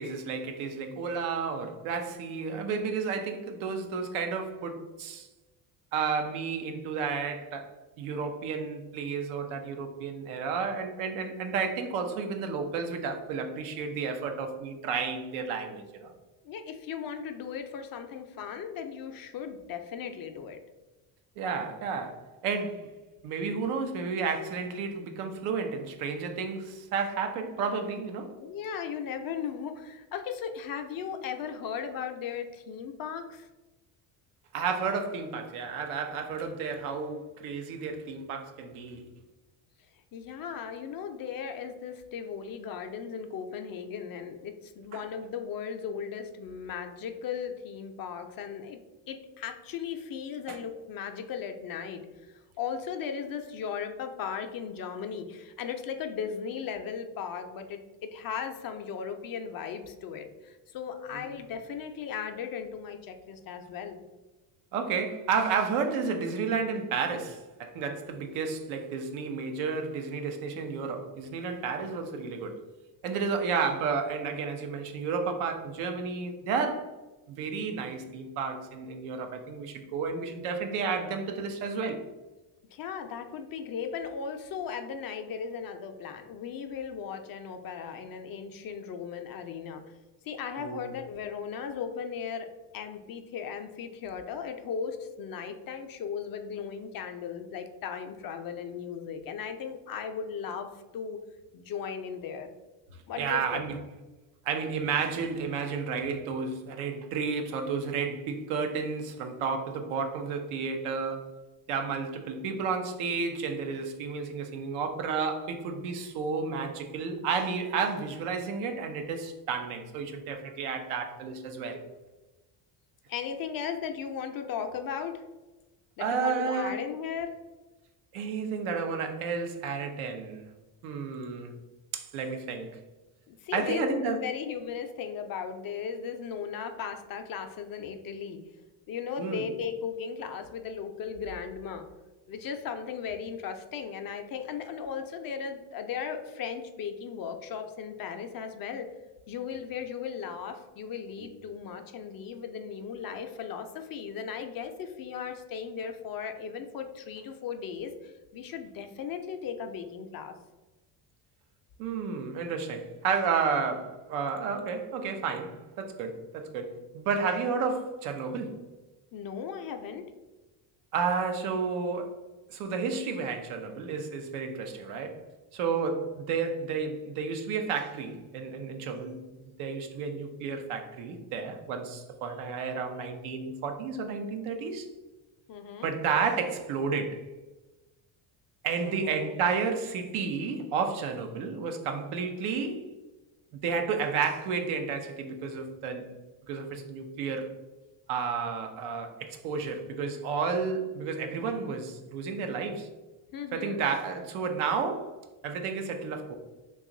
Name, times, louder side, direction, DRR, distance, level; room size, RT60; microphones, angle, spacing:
voice 1, 0.0-5.3 5.9-16.1 21.4-22.9 23.2-28.3 34.5-39.0 44.9-45.0 50.5-50.6 64.7-72.6 73.0-76.9 77.3-82.0 90.6-90.8 103.2-103.8 104.4-111.3 111.7-121.8 126.0-126.8 128.1-130.4 130.8-131.5 131.9-132.8 133.5-134.2 139.2-139.5 151.2-151.3 161.8-168.6 170.9-172.2 172.5-175.2 175.5-179.2 179.6-184.9 185.8-187.2 188.6-192.8 193.5-196.2 196.5-197.5 198.1-202.9 203.5-205.2 205.4-206.3, right 5 dB, 80° right, 5 dB, 0.7 m, -32 dB
voice 2, 16.4-20.6 28.4-33.5 40.1-48.8 49.1-64.0 82.7-89.8 90.2-101.2 101.5-102.5 103.1-103.7 123.1-125.2 126.0-127.4 133.3-138.4 138.9-141.9 142.3-148.9 149.3-160.4 169.1-170.1 185.5-185.9 188.8-189.3 203.3-203.9, left 7 dB, 45° left, 7 dB, 0.5 m, -37 dB
3.0 x 2.4 x 3.7 m, 1.1 s
supercardioid pair, 75°, 49 cm